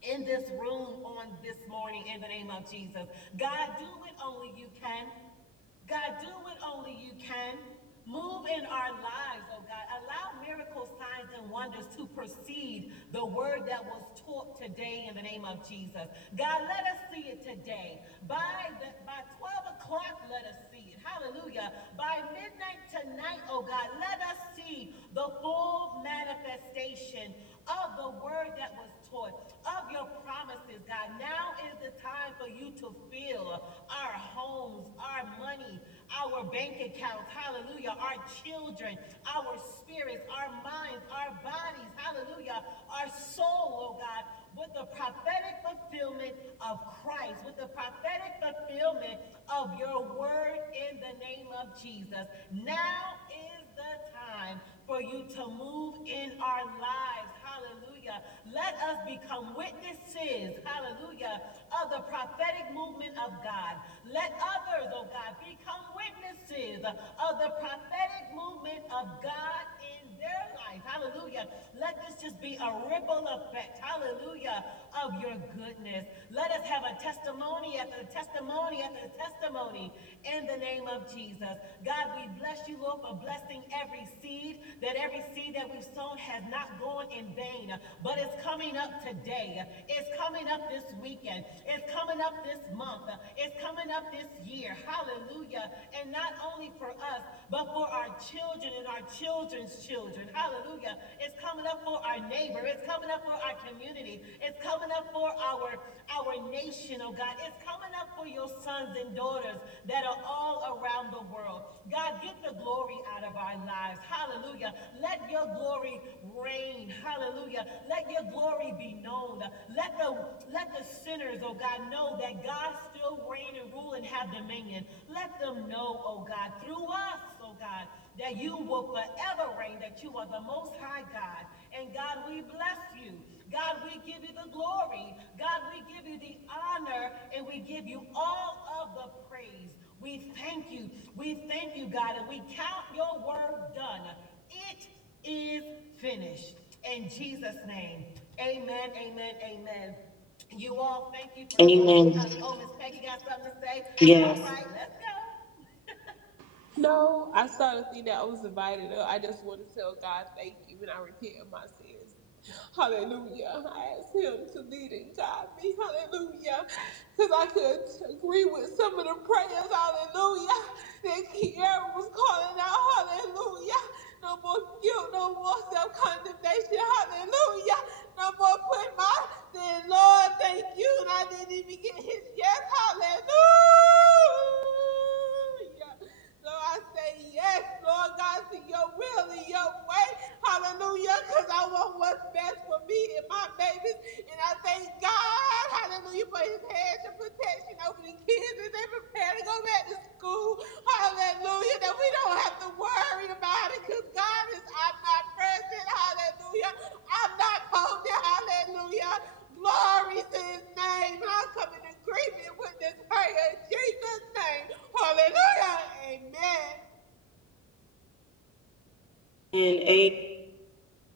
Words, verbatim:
in this room on this morning in the name of Jesus. God, do what only you can. God, do what only you can. Move in our lives, oh God. Allow miracles, signs, and wonders to precede the word that was taught today in the name of Jesus. God, let us see it today. By the, by twelve o'clock, let us see it. Hallelujah. By midnight tonight, oh God, let us see the full manifestation of the word that was taught, of your promises, God. Now is the time for you to fill our homes, our money, our bank accounts, hallelujah, our children, our spirits, our minds, our bodies, hallelujah, our soul, oh God, with the prophetic fulfillment of Christ, with the prophetic fulfillment of your word in the name of Jesus. Now is the time for you to move in our lives, hallelujah. Let us become witnesses, hallelujah, of the prophetic movement of God. Let others, oh God, become witnesses of the prophetic movement of God in their life, hallelujah. Let this just be a ripple effect, hallelujah, of your goodness. Let us have a testimony after testimony after testimony in the name of Jesus. God, we bless you, Lord, for blessing every seed, that every seed that we've sown has not gone in vain, but it's coming up today. It's coming up this weekend. It's coming up this month. It's coming up this year. Hallelujah. And not only for us, but for our children and our children's children. Hallelujah. It's coming up for our neighbor. It's coming up for our community. It's coming up for our, our nation, oh God. It's coming up for your sons and daughters that are all around the world. God, get the glory out of our lives. Hallelujah. Let your glory reign. Hallelujah. Let your glory be known. Let the, let the sinners, oh God, know that God still reign and rule and have dominion. Let them know, oh God, through us, oh God, that you will forever reign, that you are the most high God. And God, we bless you. God, we give you the glory. God, we give you the honor, and we give you all of the praise. We thank you. We thank you, God, and we count your word done. It is finished. In Jesus' name, amen, amen, amen. You all, thank you. For amen. Oh, Miss Peggy got something to say? Yes. All right, let's go. No, I saw the thing that I was invited up. I just want to tell God thank you, and I repent of my sins. Hallelujah. I asked him to lead and guide me. Hallelujah. Because I could agree with some of the prayers. Hallelujah. That Kiara was calling out. Hallelujah. No more guilt, no more self-condemnation. Hallelujah. No more putting my sin. Lord, thank you. And I didn't even get his yes. Hallelujah. So I say yes, Lord God, to your will and your way. Hallelujah. Because I want what's best for me and my babies. And I thank God, hallelujah, for his hedge of protection over the kids as they prepare to go back to school. Hallelujah. That we don't have to worry about it because God is omnipresent. Hallelujah. I'm not potent. Hallelujah. Glory to his name. And I come in agreement with this prayer in Jesus' name. Hallelujah. Amen. And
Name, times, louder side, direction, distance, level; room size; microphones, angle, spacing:
voice 1, 0.0-5.1 5.9-7.6 8.1-29.3 29.6-44.2 44.5-46.3 46.6-49.2 49.5-61.4 61.7-105.8 106.1-127.9 128.1-133.2 133.5-139.7 140.0-144.1 144.5-144.7 145.2-145.6 145.9-146.5 146.8-148.0 148.4-150.0 150.5-156.1, left 2 dB, 75° left, 5.4 m, -38 dB
voice 2, 151.6-152.2 154.0-154.3 219.5-220.1, left 1 dB, 15° left, 2.1 m, -19 dB
voice 3, 156.7-162.0 162.4-186.1 186.4-216.8, right 11 dB, 70° right, 1.1 m, -27 dB
26.5 x 22.5 x 7.0 m
cardioid pair, 90°, 30 cm